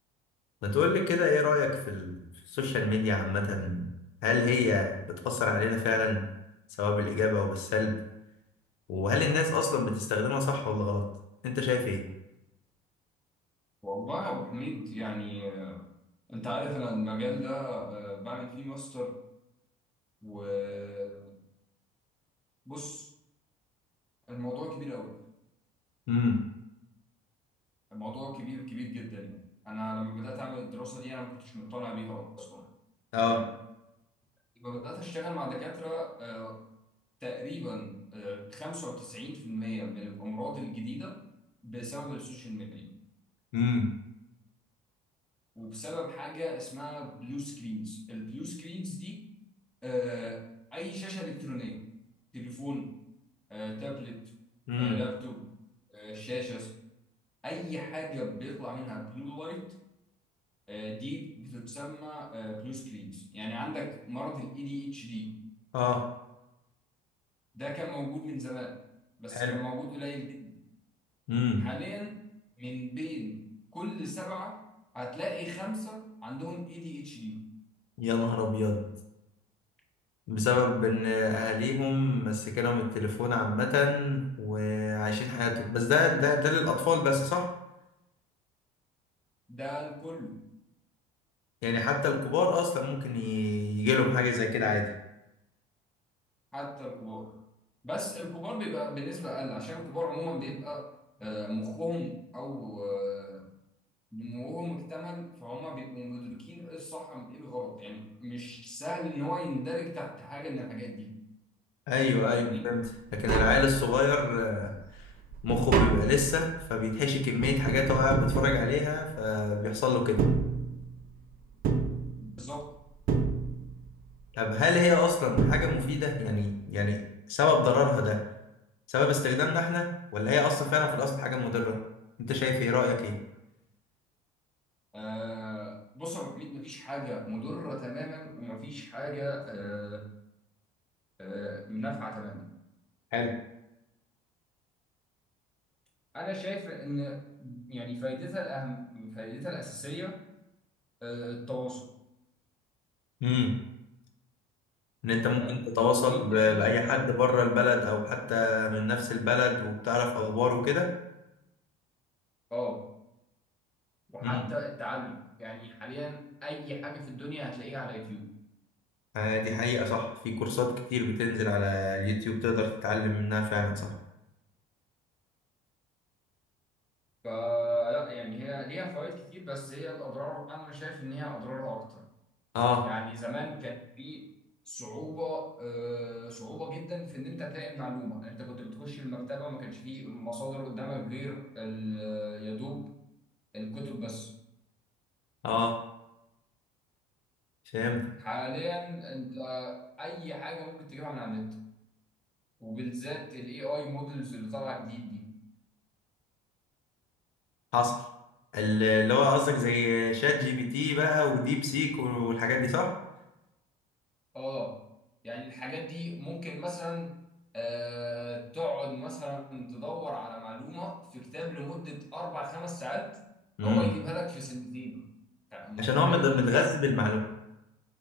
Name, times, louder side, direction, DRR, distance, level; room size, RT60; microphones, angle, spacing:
voice 1, 0.6-2.2 2.5-3.9 4.2-5.0 5.2-6.2 6.8-8.0 8.9-11.0 11.4-12.0 26.1-26.4 33.1-33.4 43.5-43.8 54.7-55.0 65.7-66.0 69.3-69.5 71.3-71.6 78.0-78.8 80.3-87.5 91.6-94.8 111.9-112.8 113.1-114.7 115.4-120.2 124.3-127.0 127.3-128.2 128.9-131.8 132.2-133.1 143.1-143.3 153.2-153.5 155.0-160.9 164.2-164.4 169.1-173.9 182.5-182.8 195.4-195.7 197.7-198.0 207.7-207.9 208.5-212.9 223.6-223.9 225.8-227.2, left 4 dB, 70° left, 4 dB, 0.5 m, -27 dB
voice 2, 13.8-15.9 16.3-19.2 20.2-21.4 22.7-23.1 24.3-25.2 27.9-32.7 33.2-33.5 34.6-36.7 37.2-41.2 41.6-43.0 45.6-49.3 49.8-50.4 50.7-51.8 52.3-52.9 53.5-54.3 54.8-55.5 55.9-56.7 57.4-59.8 60.7-65.4 67.5-68.8 69.2-70.6 71.6-72.2 72.6-74.6 74.9-77.5 89.5-90.4 96.5-97.4 97.8-103.5 104.1-111.2 112.3-112.7 122.2-122.7 134.9-140.1 141.2-142.5 146.1-150.2 151.0-151.9 155.3-157.1 162.5-162.8 164.1-168.3 177.2-182.1 182.8-184.3 184.7-192.9 193.5-194.3 198.2-201.6 202.6-205.3 214.3-214.8 215.2-217.1 217.5-223.2 223.6-225.1 225.5-226.7, left 1 dB, 5° left, -2 dB, 0.9 m, -38 dB
Tap, 112.8-112.9 113.1-114.2 114.7-119.4 120.0-121.1 121.6-122.6 123.1-123.9 124.9-125.0 125.4-126.2 126.5-126.6, right 5 dB, 45° right, 0.5 m, -29 dB
3.8 x 2.0 x 3.6 m, 0.86 s
hypercardioid pair, 65°, 21 cm